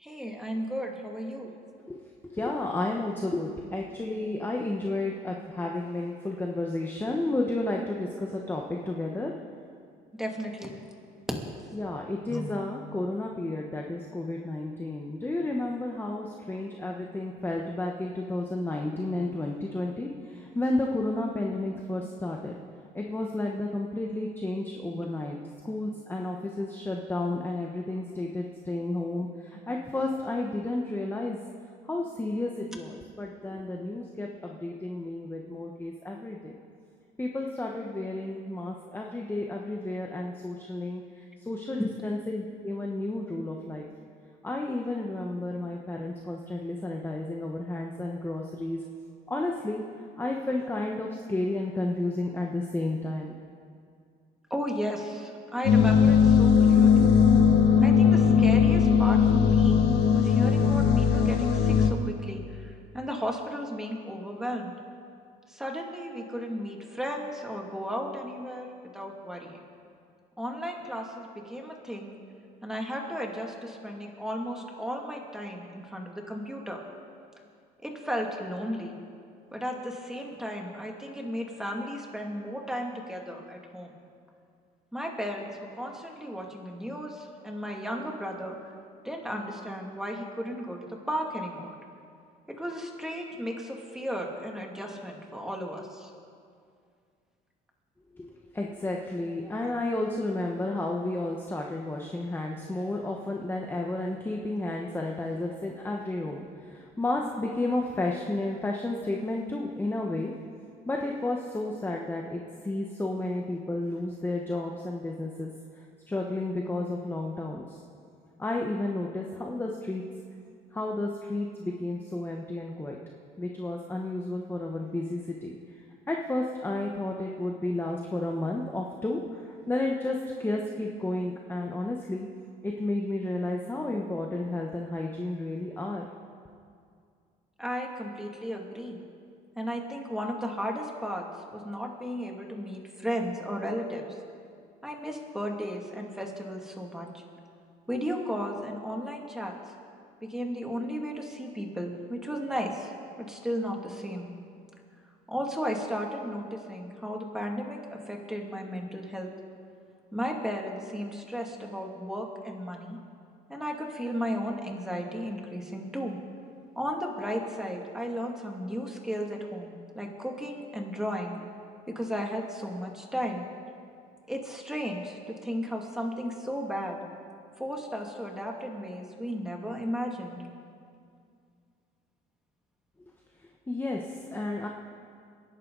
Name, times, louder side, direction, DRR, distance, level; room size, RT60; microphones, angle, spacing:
voice 1, 0.0-1.5 10.1-10.8 12.3-12.4 54.5-57.1 57.8-59.8 60.1-64.7 65.5-69.6 70.4-72.2 72.6-76.8 77.8-78.9 79.5-83.9 84.9-88.6 89.0-91.7 92.5-96.1 137.6-139.0 139.6-141.3 141.5-144.2 144.8-147.2 147.9-149.5 150.2-152.9 153.2-154.3 155.3-159.3 160.1-163.0 163.5-166.2 166.8-171.3 171.9-173.4 174.3-177.0 177.6-180.4, equal, 5° right, 0 dB, 2.4 m, -34 dB
voice 2, 1.9-9.3 11.7-22.6 22.9-25.4 25.6-31.4 31.9-36.5 37.2-43.9 44.4-48.8 49.3-49.8 50.2-53.4 98.1-110.3 110.9-117.8 118.4-120.0 120.7-123.0 123.4-125.8 126.1-132.3 132.6-136.1 183.7-184.7, left 2 dB, 10° left, 0 dB, 1.2 m, -32 dB
sound 1, 55.6-61.9, left 7 dB, 80° left, 1.5 m, -19 dB
27.5 x 11.0 x 4.0 m, 2.3 s
cardioid pair, 110°, 17 cm